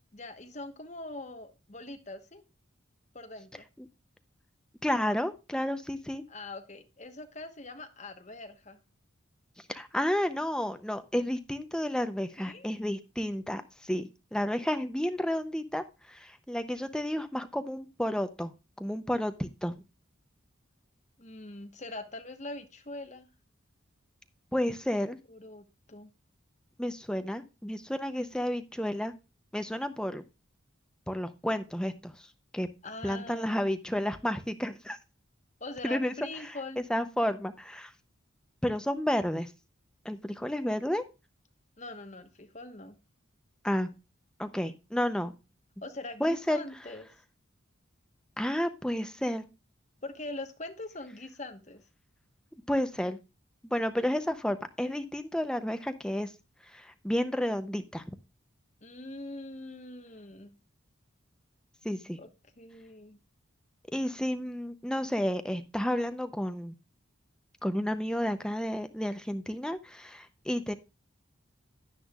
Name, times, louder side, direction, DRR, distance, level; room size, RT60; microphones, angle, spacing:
voice 1, 0.1-2.5 3.1-3.6 6.3-8.8 12.4-12.7 21.2-23.3 25.3-26.1 32.8-33.7 35.6-36.8 41.8-43.0 45.8-47.1 50.0-51.8 58.8-60.6 62.2-62.3 62.6-63.2, left 2 dB, 35° left, 6 dB, 1.2 m, -43 dB
voice 2, 4.8-6.2 9.7-18.5 18.8-19.7 24.5-25.2 26.8-29.1 29.5-30.2 31.1-32.3 32.5-32.7 33.0-35.0 35.8-36.1 36.4-37.9 38.6-39.5 40.0-41.0 43.6-43.9 44.4-45.3 46.2-46.6 48.4-49.5 52.7-53.2 53.7-56.3 56.7-58.0 61.8-62.2 63.9-66.7 67.6-70.7, equal, 5° left, 9 dB, 0.6 m, -31 dB
10.0 x 9.9 x 2.4 m, 0.28 s
head